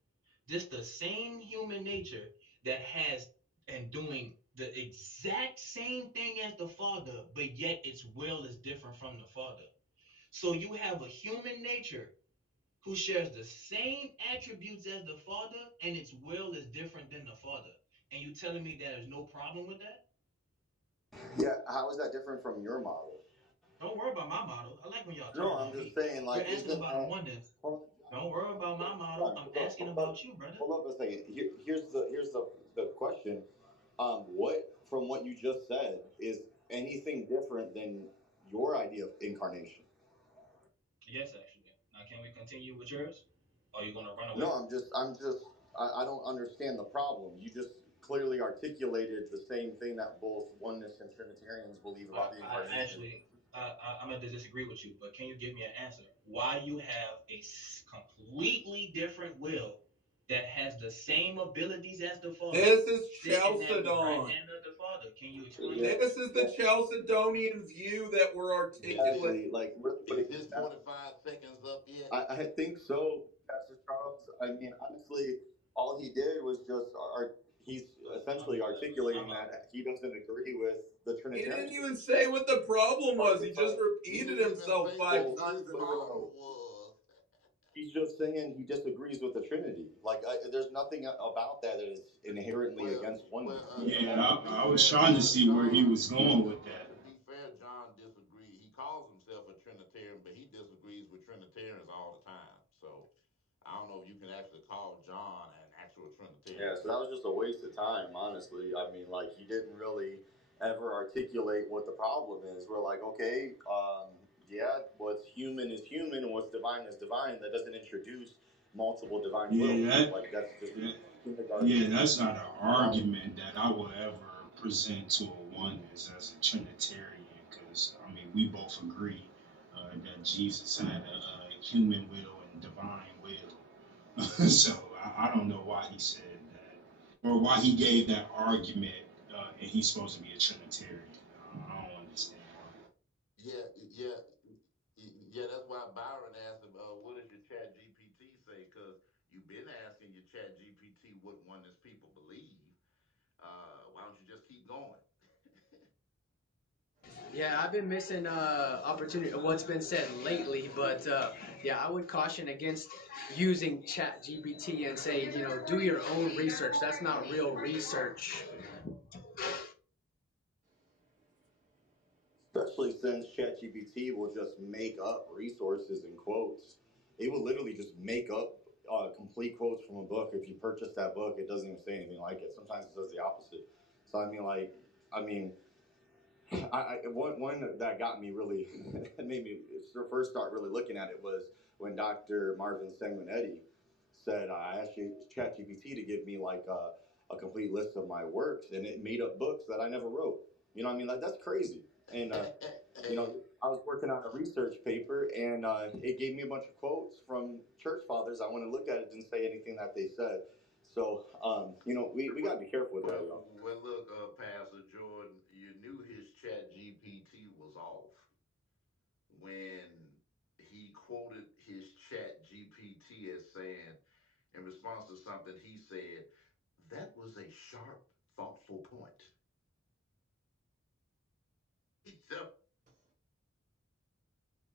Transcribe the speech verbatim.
This the same human nature that has and doing the exact same thing as the Father, but yet its will is different from the Father. So you have a human nature who shares the same attributes as the Father, and its will is different than the Father. And you telling me that there's no problem with that? Yeah, how is that different from your model? Don't worry about my model. I like when y'all talk. No, I'm just me. saying, like, You're asking about oneness. Don't worry about my model. I'm asking about you, brother. Hold up a second. Here, here's the here's the, the question. Um, what from what you just said is anything different than your idea of incarnation? Yes, actually. Now, can we continue with yours? Or are you gonna run away? No, I'm just I'm just I, I don't understand the problem. You just clearly articulated the same thing that both oneness and Trinitarians believe about uh, the incarnation. I actually. Uh, I'm going to disagree with you, but can you give me an answer? Why you have a completely different will that has the same abilities as the Father? This is Chalcedon. Right the Father. Can you explain This that? is the Chalcedonian view that we're articulating. Yeah, like, is this forty-five seconds up yet? I, I think so, Pastor Charles. I mean, honestly, all he did was just art. He's essentially articulating that he doesn't agree with the Trinitarian. He didn't even say what the problem was. He just repeated himself five times. He's just saying he disagrees with the Trinity. Like, I, there's nothing about that that is inherently well, against oneness. Well, uh, yeah, I, I was trying to see where he was going with that. To be fair, John disagrees. He calls himself a Trinitarian, but he disagrees with Trinitarians all the time. So I don't know if you can actually call John an actual Trinitarian. Yeah, so that was just a waste of time, honestly. I mean, like, he didn't really ever articulate what the problem is. We're like, okay, um, yeah, what's human is human and what's divine is divine. That doesn't introduce multiple divine yeah, wills. That, like, that's just that, yeah, that's not an argument that I will ever present to a oneness as a Trinitarian, because, I mean, we both agree uh, that Jesus had a, a human will and divine will. So I, I don't know why he said that, or why he gave that argument, uh, and he's supposed to be a Trinitarian. I don't understand. Yeah, yeah, yeah. That's why Byron asked him, uh, "What does your Chat G P T say?" Because you've been asking your Chat G P T what oneness people believe. Uh, why don't you just keep going? Yeah, I've been missing uh, opportunity of what's been said lately, but uh, yeah, I would caution against using Chat G P T and say, you know, do your own research. That's not real research. Especially since Chat G P T will just make up resources and quotes. It will literally just make up uh, complete quotes from a book. If you purchase that book, it doesn't even say anything like it. Sometimes it does the opposite. So I mean, like, I mean. I, I one one that got me really made me first start really looking at it was when Doctor Marvin Sanguinetti said, I asked Chat G P T to give me like a, a complete list of my works, and it made up books that I never wrote. You know what I mean? Like, that's crazy. And uh, you know, I was working on a research paper, and uh, it gave me a bunch of quotes from church fathers. I went to look at it, didn't say anything that they said. So um, you know, we, we got to be careful with that. Though. Well, look, uh, Pastor Jordan, you knew his Chat G P T was off when he quoted his Chat G P T as saying, in response to something he said, that was a sharp, thoughtful point. So,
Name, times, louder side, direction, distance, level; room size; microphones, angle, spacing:
voice 1, 0.5-3.2 3.7-9.7 10.0-12.1 12.8-17.7 18.1-20.0 23.8-25.9 26.3-27.4 28.1-30.6 41.1-41.6 41.9-43.2 43.7-44.5 52.1-53.2 53.5-59.7 60.3-62.7 63.2-66.0 78.0-79.4, right 2 dB, 85° right, 1.3 m, -40 dB
voice 2, 21.1-23.2 25.3-27.1 27.6-28.1 28.8-28.9 29.2-30.1 30.6-32.4 32.7-34.7 34.9-36.4 36.7-38.1 38.4-39.8 40.3-40.5 44.3-47.7 48.0-53.0 65.6-66.0 66.3-66.5 68.9-70.2 70.5-70.7 72.1-73.2 73.5-73.6 73.9-74.1 74.4-74.7 75.1-75.3 75.8-77.3 77.7-80.8 81.1-82.1 83.2-83.3 83.6-83.8 85.1-85.4 87.7-94.3 106.5-110.2 110.6-118.3 118.7-119.8 120.1-120.8 121.2-121.7 122.7-123.0 172.5-176.7 177.2-178.5 178.8-183.5 184.1-184.7 185.1-185.5 186.5-191.4 191.8-193.6 194.2-196.9 197.4-200.3 200.7-201.8 202.1-202.4 203.1-210.4 211.0-213.4, left 1 dB, ahead, 0.6 m, -37 dB
voice 3, 62.5-64.3 65.8-69.3 81.5-85.5 85.8-86.2, right 1 dB, 40° right, 0.9 m, -30 dB
voice 4, 68.9-69.3 70.1-72.1 84.1-87.2 92.8-93.9 94.4-95.9 96.2-96.5 96.9-102.5 102.8-103.0 103.6-106.7 143.4-144.2 145.0-148.9 149.3-152.7 153.4-155.0 202.1-203.3 213.0-218.1 219.3-220.1 220.6-224.0 224.5-226.2 226.8-228.0 228.4-229.3 232.3-232.4, left 4 dB, 85° left, 0.8 m, -46 dB
voice 5, 93.8-97.1 119.5-120.1 120.8-121.0 121.6-136.9 137.2-141.0 141.4-142.3 142.5-142.7, right 3 dB, 60° right, 0.4 m, -31 dB
voice 6, 157.0-169.7, left 3 dB, 45° left, 0.4 m, -34 dB
2.8 x 2.0 x 2.2 m
head